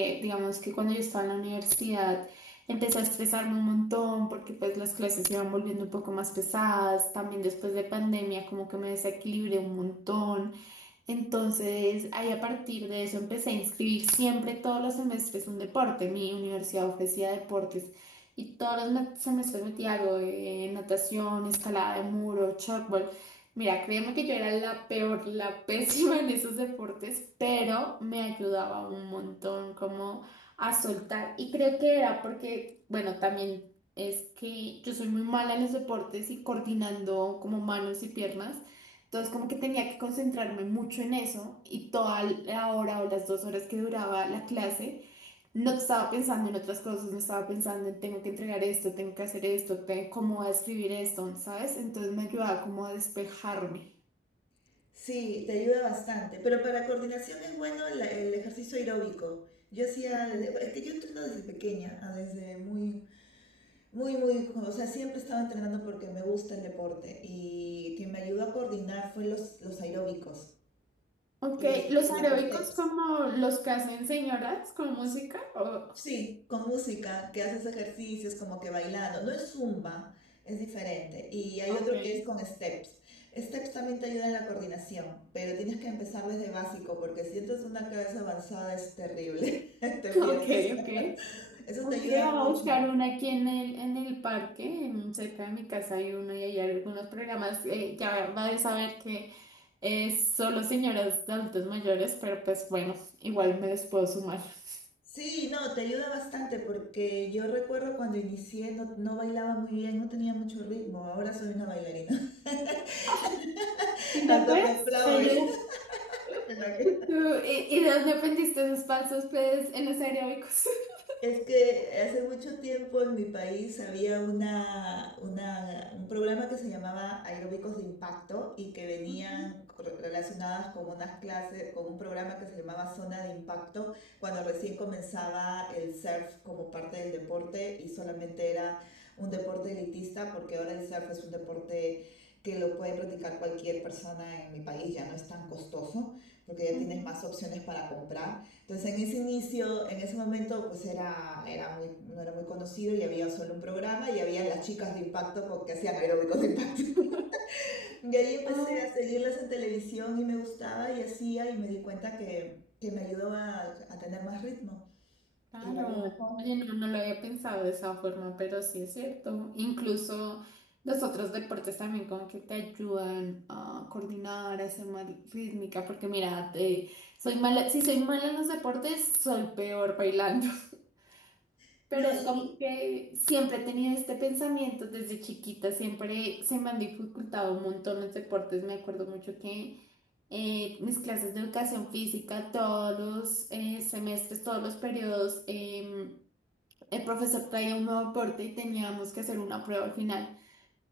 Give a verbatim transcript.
digamos que cuando yo estaba en la universidad empecé a estresarme un montón porque pues las clases se iban volviendo un poco más pesadas, también después de pandemia como que me desequilibré un montón, entonces ahí a partir de eso empecé a inscribir siempre todos los semestres un deporte, mi universidad ofrecía deportes y todos los me- semestres metía algo de natación, escalada de muro, shotball. Mira, créeme que yo era la peor, la pésima en esos deportes, pero me ayudaba un montón como a soltar. Y creo que era porque, bueno, también es que yo soy muy mala en los deportes y coordinando como manos y piernas. Entonces como que tenía que concentrarme mucho en eso y toda la hora o las dos horas que duraba la clase no estaba pensando en otras cosas, no estaba pensando en tengo que entregar esto, tengo que hacer esto, te- cómo voy a escribir esto, ¿sabes? Entonces me ayudaba como a despejarme. Sí, te ayuda bastante, pero para coordinación es bueno el, el ejercicio aeróbico. Yo hacía, Ujú. es que yo entreno desde pequeña, ah, desde muy, muy, muy, o sea, siempre estaba entrenando porque me gusta el deporte y quien me ayudó a coordinar fue los, los aeróbicos, Ok, los, los los aeróbicos steps. como los que hacen señoras con música. o- Sí, con música, que haces ejercicios como que bailando. No es zumba, es diferente. Y hay Ok, otro que es con steps. Steps también te ayuda en la coordinación, pero tienes que empezar desde básico, porque si entras en una cabeza avanzada es terrible, te ok, pierdes. ok. Eso te Un día ayuda voy a buscar mucho. una aquí en el, en el parque, en- cerca de mi casa hay uno y hay algunos programas, eh, ya vas a saber que es solo señoras de adultos mayores, pero pues bueno, igual me les puedo sumar. Sí, no, te ayuda bastante porque yo recuerdo cuando inicié no, no bailaba muy bien, no tenía mucho ritmo, ahora soy una bailarina. Mira Hasta me pues, aplauden. oye, ¿tú, y, y de dónde aprendiste esos falsos pues en los aeróbicos? Es que hace mucho tiempo en mi país había una, una- un programa que se llamaba Aeróbicos de Impacto y que Ujú. venían cor- relacionadas con unas clases, con un programa que se llamaba Zona de Impacto, cuando recién comenzaba el surf como parte del deporte y solamente era un deporte elitista porque ahora el surf es un deporte que lo puede practicar cualquier persona en mi país, ya no es tan costoso porque ya tienes Ujú. más opciones para comprar. Entonces en ese inicio, en ese momento, pues era, era muy, no era muy conocido y había solo un programa y había las chicas de impacto con- que hacían aeróbicos de impacto. Y ahí empecé a Oh, seguirlas en televisión y me gustaba y hacía y me di cuenta que, que me ayudó a, a tener más ritmo y bailar claro, mejor. oye, no, no lo había pensado de esa forma, pero sí es cierto. Incluso los otros deportes también como que te ayudan a coordinar, a ser más rítmica, porque mira, te- soy mala, si soy mala en los deportes, soy peor bailando. Pero No, es como y que siempre he tenido este pensamiento desde chiquita, siempre se me han dificultado un montón los deportes. Me acuerdo mucho que eh, mis clases de educación física, todos los eh, semestres, todos los periodos, em, el profesor traía un nuevo deporte y teníamos que hacer una prueba al final.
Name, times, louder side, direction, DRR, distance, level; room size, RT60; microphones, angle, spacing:
voice 1, 0.0-33.6 34.0-53.8 60.3-60.5 71.4-75.9 81.7-82.2 90.1-91.1 91.8-104.8 113.1-113.4 114.1-114.7 115.0-115.5 116.3-121.2 129.1-129.5 146.7-147.1 157.0-157.2 158.5-158.8 165.5-166.1 166.4-180.7 181.1-181.3 181.9-189.7 190.3-196.1 196.9-200.6, right 1 dB, 20° right, 4 dB, 1.4 m, -32 dB
voice 2, 55.0-59.4 59.7-63.5 63.9-70.4 71.6-71.8 72.1-72.2 72.5-72.6 76.0-80.1 80.4-90.6 90.9-92.8 105.1-116.9 121.2-157.0 157.5-164.8 165.6-166.4 181.6-182.4, left 1 dB, 30° left, -1 dB, 7.2 m, -34 dB
25.5 x 14.0 x 2.4 m, 0.32 s
head